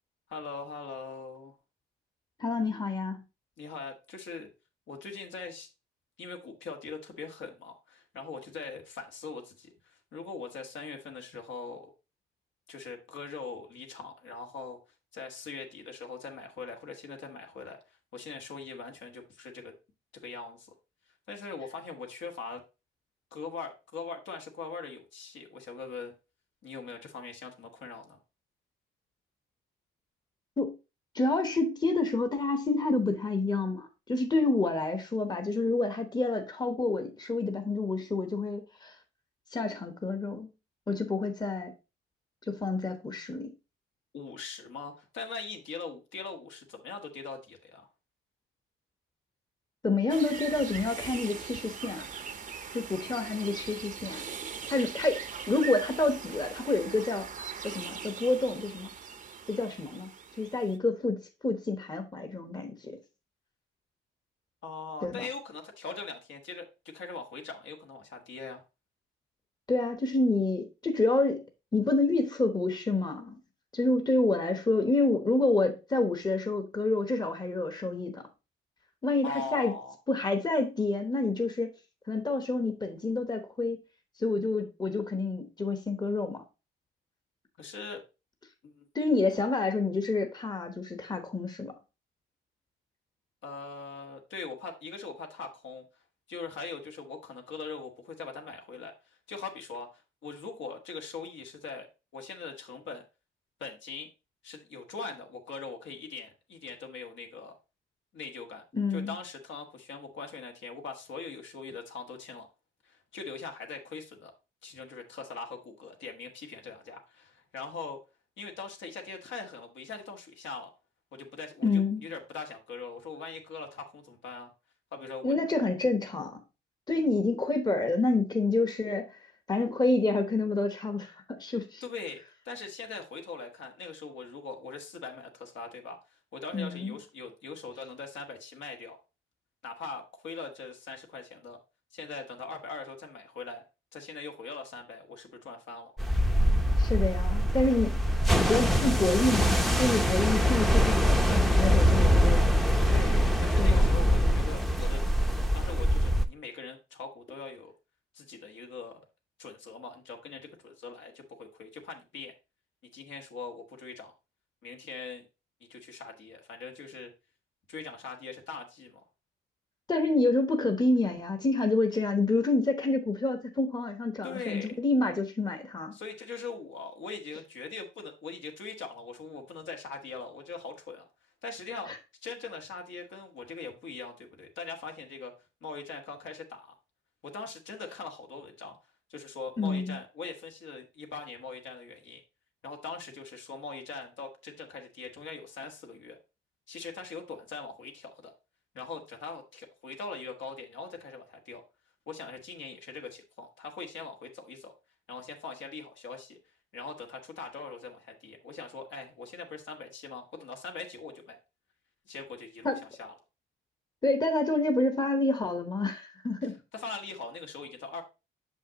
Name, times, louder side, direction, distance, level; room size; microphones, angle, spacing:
voice 1, 0.3-1.5 3.6-4.5 4.9-5.7 6.2-11.9 12.7-14.8 15.1-17.8 18.1-19.7 20.2-20.7 21.3-22.6 23.3-26.1 26.6-28.2 44.1-47.9 64.6-68.6 79.2-79.9 87.6-88.0 88.6-88.9 93.4-95.8 96.3-98.9 99.3-99.9 100.2-101.9 102.1-103.0 103.6-104.1 104.4-107.6 108.1-108.6 108.9-112.5 112.8-114.3 114.6-118.0 118.4-120.7 121.1-124.5 124.9-125.3 131.8-139.0 139.6-141.6 141.9-143.6 143.9-145.9 152.8-155.0 155.5-157.7 158.1-159.0 159.4-162.3 162.9-164.1 164.6-165.2 165.7-167.1 167.7-169.0 174.2-174.8 175.9-181.0 181.4-181.9 182.2-185.3 185.6-186.7 187.2-188.8 189.1-192.2 192.6-196.2 196.7-198.3 198.7-201.6 202.1-204.7 205.1-206.4 206.7-211.4 212.1-213.1 216.7-218.0, left 4 dB, 70° left, 1.6 m, -41 dB
voice 2, 2.4-3.2 30.6-30.7 31.1-38.9 39.5-40.5 40.9-41.7 42.5-43.5 49.8-52.1 52.7-54.2 54.7-58.9 59.5-60.1 60.4-63.0 65.0-65.3 69.7-71.4 71.7-73.4 73.7-78.2 79.0-79.7 80.1-81.7 82.1-83.8 84.2-86.4 88.9-91.7 108.7-109.1 121.6-122.0 125.2-126.4 126.9-129.2 129.5-131.8 136.5-137.0 146.8-148.0 148.4-152.5 153.6-153.8 169.9-175.9 181.9-182.0 189.6-190.0 212.6-212.8 214.0-216.6, left 3 dB, 20° left, 1.0 m, -28 dB
sound 1, 50.1-60.8, right 6 dB, 40° right, 0.8 m, -41 dB
sound 2, 146.0-156.3, equal, ahead, 0.7 m, -24 dB
6.4 x 5.5 x 2.9 m
cardioid pair, 90°, 20 cm